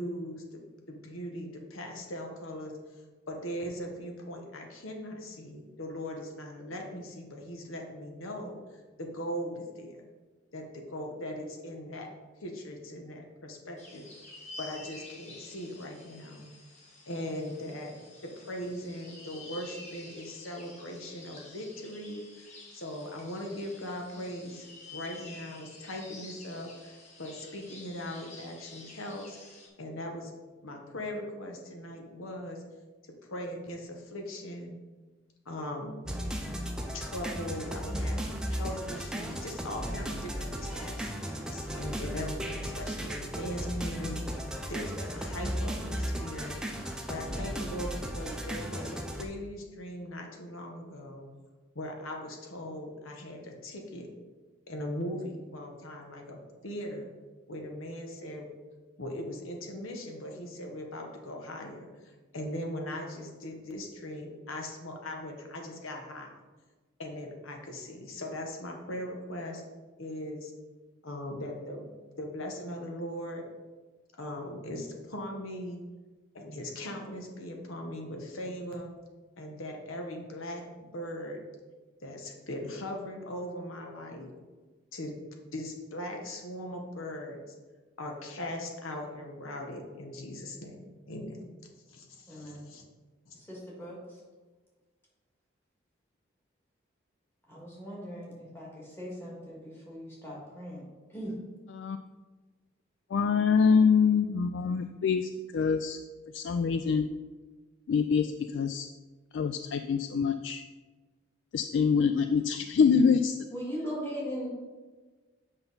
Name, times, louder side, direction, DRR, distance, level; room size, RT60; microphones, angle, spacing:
voice 1, 0.0-2.7 3.3-8.6 9.0-10.0 10.5-12.1 12.4-14.1 14.6-16.5 17.1-17.9 18.2-24.7 24.9-30.3 30.6-32.6 33.3-34.8 35.4-36.1 36.9-44.4 44.7-46.6 47.1-51.3 51.7-54.1 54.7-57.1 57.5-58.5 59.0-66.3 67.0-69.6 70.0-70.5 71.0-71.9 72.2-73.4 74.2-75.8 76.3-78.9 79.4-81.4 82.0-84.3 84.9-85.2 85.5-87.4 88.0-92.8 93.3-93.4, left 1 dB, 85° left, 2 dB, 1.2 m, -39 dB
sound 1, 13.8-29.7, left 3 dB, 35° left, 1.3 m, -50 dB
sound 2, 36.1-49.2, equal, 5° right, 0.5 m, -35 dB
voice 2, 92.3-92.7 93.5-94.2 97.5-100.8 101.1-101.4 113.5-114.5, equal, 10° left, -5 dB, 1.9 m, -39 dB
voice 3, 103.1-106.0 106.3-107.1 107.9-108.9 109.3-110.6 111.5-113.4, left 6 dB, 60° left, 8 dB, 0.3 m, -25 dB
7.9 x 5.6 x 4.0 m, 1.3 s
head